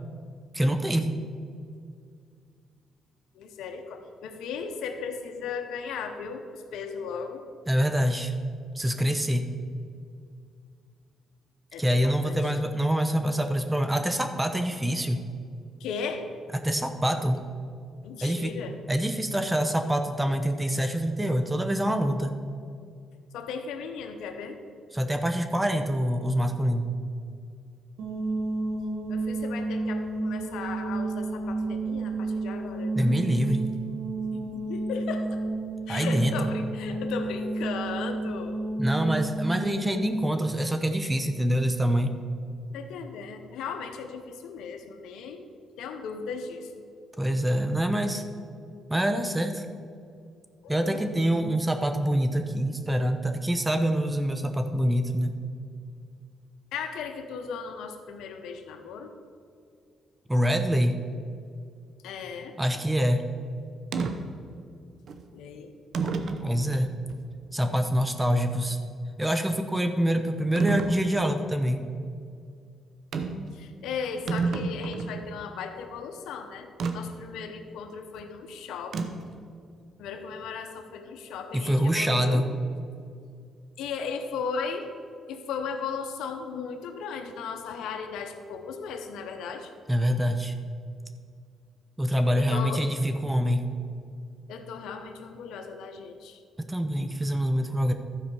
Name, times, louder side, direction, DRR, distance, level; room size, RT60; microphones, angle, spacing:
voice 1, 0.5-1.1 7.7-8.3 8.7-9.4 11.8-15.2 16.5-17.4 18.2-18.5 18.9-22.3 24.9-26.9 32.9-33.7 35.9-36.3 38.8-42.1 47.2-48.2 48.9-49.7 50.7-55.4 60.3-61.0 62.6-63.3 66.0-66.1 66.4-66.9 67.5-68.8 69.2-71.8 81.5-82.5 89.9-90.5 92.0-93.6 96.6-97.9, equal, 10° right, 7 dB, 0.8 m, -25 dB
voice 2, 3.3-7.4 11.7-12.4 15.8-16.3 18.0-18.8 23.3-24.6 29.1-33.0 34.3-35.4 35.9-38.6 42.7-45.4 45.8-46.8 50.6-51.1 52.3-52.4 56.7-59.1 62.0-62.5 65.3-65.7 73.5-76.7 76.9-79.1 80.0-82.5 83.8-84.9 85.3-89.7 92.4-92.9 94.5-96.4, left 5 dB, 85° left, 5 dB, 0.8 m, -36 dB
sound 1, 28.0-40.3, right 3 dB, 85° right, 1.6 m, -31 dB
sound 2, 63.9-64.2 65.1-65.2 65.9-66.5 67.1-67.2 70.6-71.0 73.1-73.5 73.8-73.9 74.1-75.2 76.8-77.0 78.9-79.3, right 4 dB, 60° right, 0.9 m, -29 dB
12.0 x 4.9 x 6.9 m, 2.3 s
cardioid pair, 90°, 0 cm